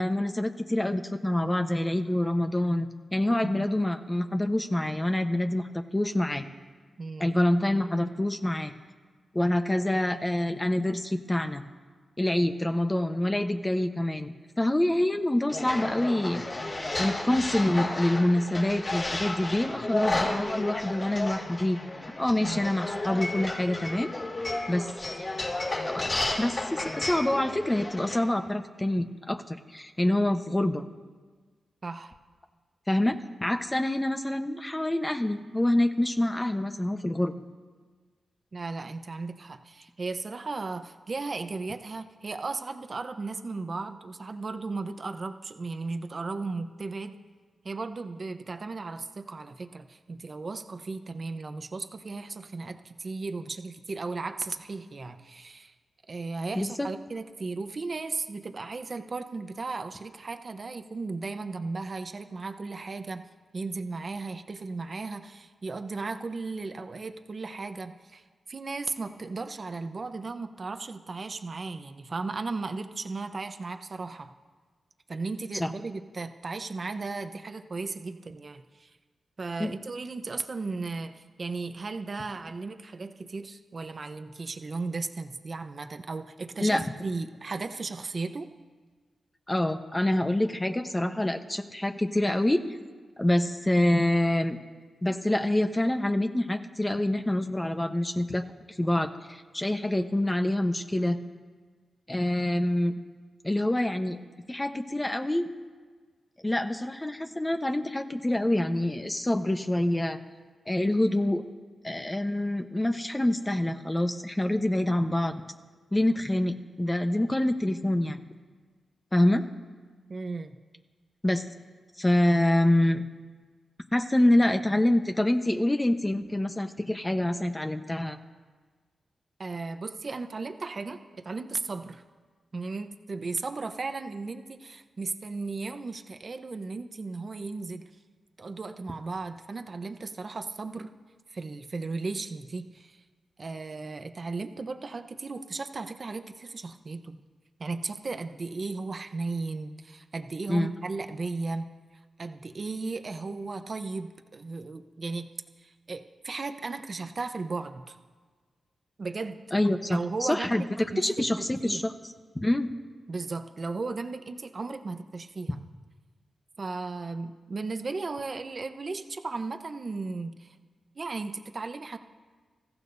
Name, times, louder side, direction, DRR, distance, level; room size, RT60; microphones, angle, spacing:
voice 1, 0.0-6.5 7.2-8.7 9.3-11.6 12.2-16.4 17.0-21.8 22.2-24.1 24.7-24.9 25.8-26.1 26.4-30.8 32.9-37.3 56.6-56.9 75.6-75.7 79.6-79.7 86.6-86.8 89.5-92.8 93.2-94.6 95.0-101.2 102.1-102.9 103.4-104.2 104.5-105.5 106.4-110.2 110.7-111.4 111.8-115.4 115.9-118.2 119.1-119.4 121.2-121.4 122.0-123.0 123.9-128.2 150.5-150.7 159.5-160.6 161.0-161.9 162.3-162.7, left 1 dB, 20° left, 5 dB, 1.0 m, -26 dB
voice 2, 7.0-7.4 22.4-22.8 31.8-32.1 38.5-47.1 47.6-55.7 56.1-63.2 63.5-74.3 75.1-78.9 79.4-88.5 120.1-120.5 129.4-132.0 132.5-137.9 138.4-140.9 141.3-143.0 143.4-147.2 147.6-151.7 152.2-155.3 155.6-158.0 159.0-159.4 159.9-160.7 160.9-161.8 163.1-165.6 166.6-170.5 171.0-172.0, right 3 dB, 50° right, 7 dB, 0.9 m, -35 dB
sound 1, 15.5-28.2, left 2 dB, 40° left, 5.0 m, -32 dB
26.5 x 14.5 x 2.7 m, 1.5 s
cardioid pair, 60°, 0 cm